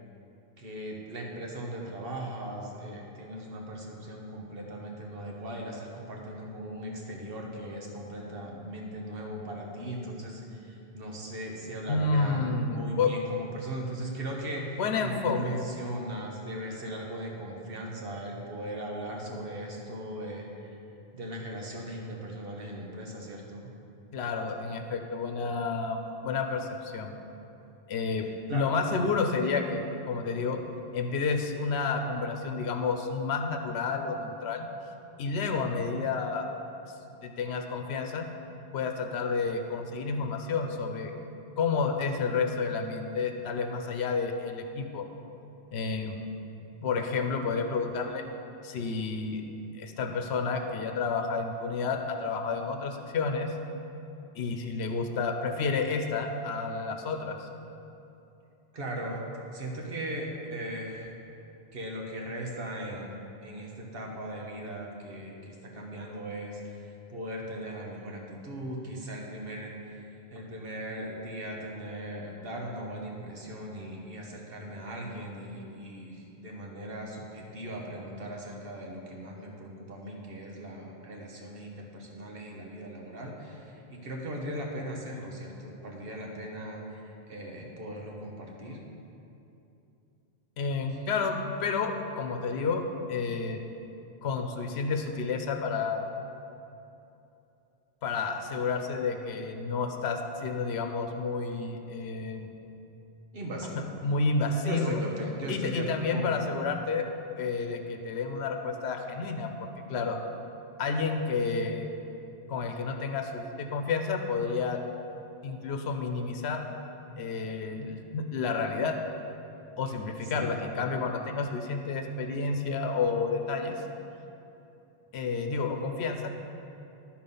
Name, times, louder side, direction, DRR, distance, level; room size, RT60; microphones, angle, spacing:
voice 1, 0.6-20.8 21.1-23.7 28.5-28.7 58.7-61.1 61.7-66.8 67.1-70.0 70.3-88.8 103.3-103.9 104.6-106.5 120.2-120.6, right 1 dB, 65° right, -1 dB, 1.4 m, -38 dB
voice 2, 11.9-13.1 14.8-15.6 24.1-27.1 27.9-30.6 30.9-34.7 35.2-36.5 37.2-38.3 38.7-41.1 41.6-45.1 45.7-46.2 46.8-48.3 48.6-49.4 49.8-53.5 54.4-57.5 90.6-91.4 91.6-93.6 94.2-96.1 98.0-102.5 103.8-105.0 105.5-107.0 107.4-109.5 109.9-110.2 110.8-111.9 112.5-114.8 115.4-116.6 117.2-119.0 119.8-123.8 125.1-126.3, left 4 dB, 85° left, 5 dB, 0.9 m, -30 dB
12.5 x 4.6 x 5.4 m, 2.8 s
omnidirectional pair, 1.1 m